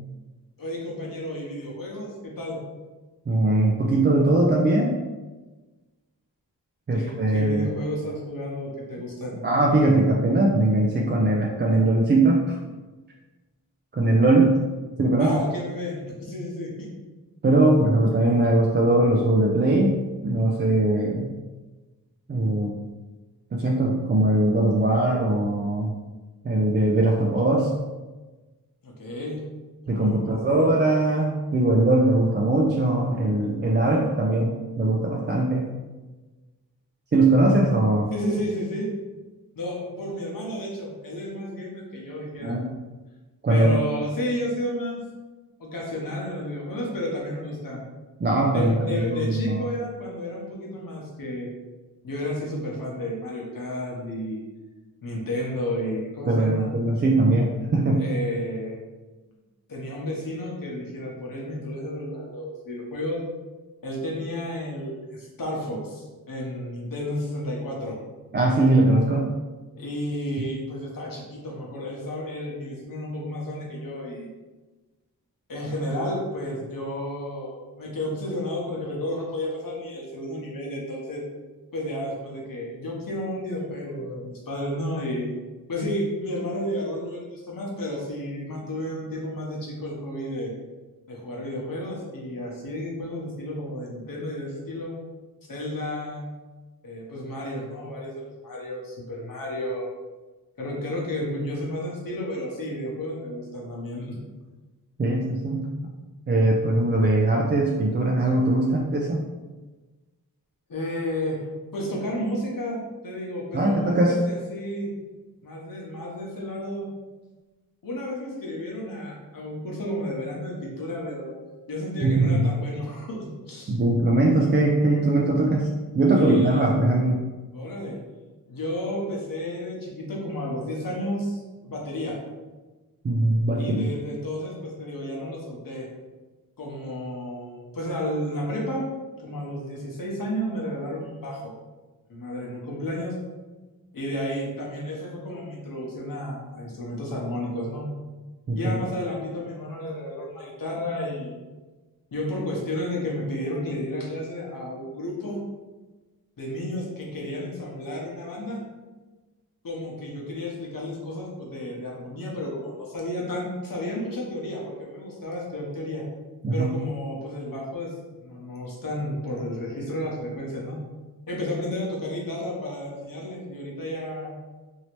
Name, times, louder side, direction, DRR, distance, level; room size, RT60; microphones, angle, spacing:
voice 1, 0.6-2.6 6.9-9.4 15.2-16.9 28.8-29.4 30.0-30.8 38.1-38.9 39.6-42.6 43.5-45.0 45.6-47.8 48.5-51.5 52.0-54.4 55.0-56.7 58.0-58.7 59.7-63.2 63.8-68.0 69.7-74.3 75.5-81.2 81.7-85.3 85.7-90.5 91.1-94.9 95.5-96.3 96.8-99.9 100.6-104.1 110.7-111.5 111.7-114.9 115.4-116.9 117.8-121.3 121.7-123.8 126.1-126.7 127.5-128.0 128.5-132.2 133.5-135.9 136.6-138.8 139.2-141.5 142.1-143.1 143.9-147.8 148.5-151.3 152.1-155.4 156.4-158.6 159.6-166.0 166.5-167.9 168.2-170.8 171.3-174.3, left 1 dB, 65° left, -2 dB, 0.9 m, -32 dB
voice 2, 3.3-5.0 6.9-7.7 9.4-12.5 13.9-14.6 15.0-15.4 17.4-19.9 20.2-21.3 22.3-22.7 23.5-25.9 26.4-27.7 29.9-35.7 37.1-38.1 42.4-42.7 43.4-43.8 48.2-49.6 56.3-58.1 68.3-69.3 70.4-70.5 105.0-105.7 106.3-109.2 113.5-114.2 122.0-122.4 123.7-127.2 133.0-133.9 148.5-148.7 166.4-166.7, right 2 dB, 30° right, -1 dB, 0.4 m, -21 dB
3.0 x 2.8 x 3.0 m, 1.2 s
wide cardioid pair, 85°, 37 cm